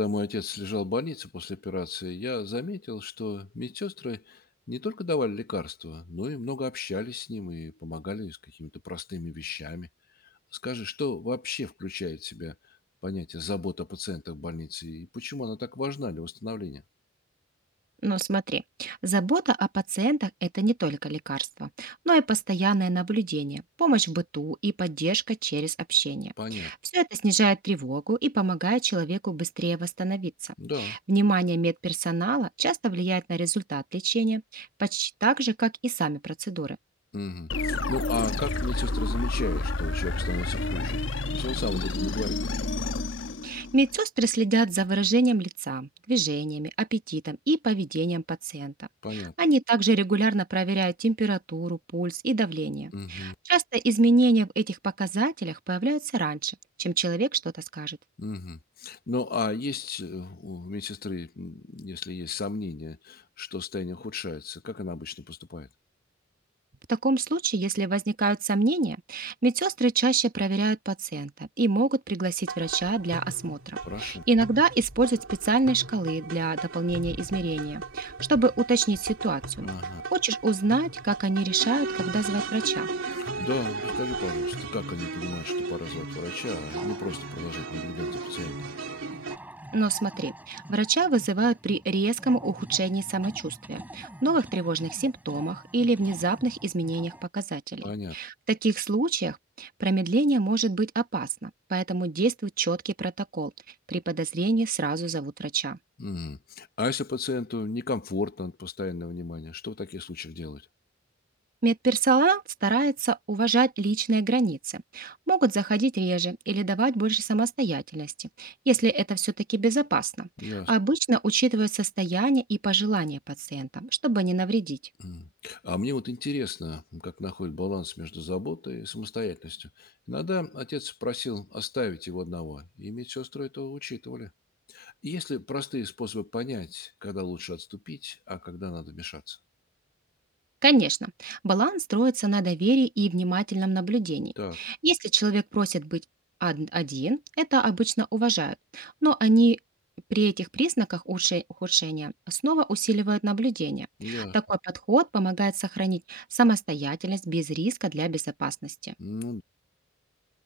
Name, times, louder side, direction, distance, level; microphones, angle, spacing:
voice 1, 0.0-9.9 10.5-12.5 13.0-16.8 26.4-26.7 30.6-31.0 37.1-42.4 49.0-49.3 52.9-53.3 58.2-65.7 73.8-74.2 79.6-80.0 83.2-88.6 97.8-98.1 106.0-110.7 120.4-120.7 125.0-134.3 134.7-139.4 144.4-144.6 154.0-154.4 159.0-159.4, left 3 dB, 50° left, 0.9 m, -34 dB
voice 2, 18.0-36.8 43.4-57.4 57.7-58.0 66.9-79.7 80.1-82.9 89.7-97.8 98.1-103.5 103.9-105.8 111.6-114.6 114.9-124.8 140.6-146.0 146.4-149.6 150.1-158.9, right 3 dB, 45° right, 1.1 m, -26 dB
sound 1, 37.5-44.0, left 2 dB, 65° left, 1.2 m, -29 dB
sound 2, 72.5-89.4, right 3 dB, 80° right, 3.0 m, -35 dB
sound 3, 86.4-97.3, right 1 dB, 10° right, 4.1 m, -46 dB
head